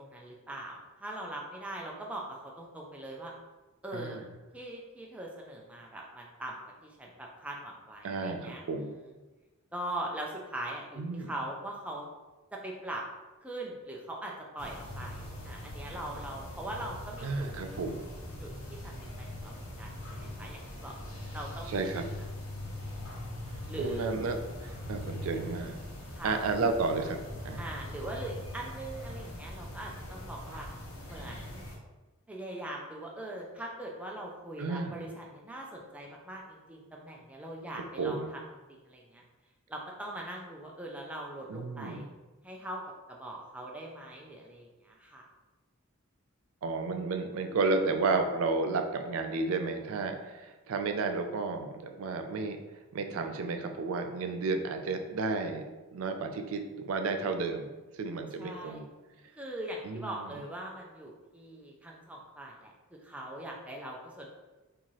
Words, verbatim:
ตรงนั้นหรือเปล่า ถ้าเรารับไม่ได้ เราก็บอกกับเขาตรง ๆ ไปเลยว่า "เออ อืม ที่ ที่เธอเสนอมาแบบมันต่ำกว่าที่ฉันแบบคาดหวังไว้" ใช่อะไรเงครีับย ผม อืม ก็แล้วสุดท้ายอะออืยู่ที่เขาม ว่า เขาจะไปปรับขึ้น หรือเขาอาจจะปล่อยเราไป อา อันเนี้ยเรา เรา เพราะว่าเราก็มีอา จุด ครับผม จุดที่ตัดสินใจของเราเหมือนกัน ใช่ไหมคะ อย่างที่บอกเราต้อง ใช่ครับ หรือ น่า น่า น่าสนใจมาก ค่อา ะ ๆ เล่าต่อเลยครับ อา อ่า หรือว่า หรืออีกอันหนึ่ง อะไรอย่างเงี้ย เราก็อาจจะต้องบอกว่า เหมือนพยายามดูว่า เออ ถ้าเกิดว่าเราคุยอืแล้วบริม ษัทเนี้ยน่าสนใจมาก ๆ จริง ๆ ตำแหน่งเนี้ยเราอยาครกัไปลองทผม ำจริง ๆ อะไรอย่างเงี้ย เราก็ต้องมานั่งดูว่า เออ แล้วเราลดอืลงไปม ให้เท่ากับ กับบอกเขาได้ไหม หรืออะไรอย่างเงี้ยค่ะ อ๋อ มัน มัน มันก็แล้วแต่ว่าเรารับกับงานนี้ได้ไหม ถ้า ถ้าไม่ได้เราก็แบบว่าไม่ ไม่ทำใช่ไหมครับ เพราะว่าเงินเดือนอาจจะได้น้อยกว่าที่คิด หรือว่าได้เท่าเดิม ซึ่งมันจะใชไม่่ คุ้ม คืออย่างอทืี่บอกเลยม ว่ามันอยู่ที่ทั้ง สอง ฝ่ายแหละ คือเขาอยากได้เราก็ส่วน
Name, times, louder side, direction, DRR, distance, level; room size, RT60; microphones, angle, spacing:
voice 1, 0.0-3.3 3.8-4.2 4.5-8.6 9.7-12.1 12.6-13.0 13.4-17.5 18.4-18.5 18.8-19.9 20.2-20.9 21.3-22.0 23.7-24.1 26.1-26.4 27.6-30.7 31.1-31.6 32.3-38.4 38.7-39.2 39.7-42.1 42.4-42.8 43.1-45.3 58.4-58.8 59.3-62.7 63.0-64.3, right 1 dB, 5° right, -2 dB, 0.4 m, -41 dB
voice 2, 3.9-4.2 8.0-9.0 11.0-11.3 17.2-18.0 21.7-22.0 23.5-25.8 26.2-27.6 34.6-35.0 38.0-38.3 41.5-42.1 46.6-52.6 52.9-55.7 55.9-57.7 58.0-58.9 59.8-60.3, right 3 dB, 75° right, 6 dB, 0.4 m, -32 dB
sound 1, 14.6-31.8, left 1 dB, 75° left, 1.0 m, -42 dB
3.9 x 2.7 x 3.0 m, 1.2 s
head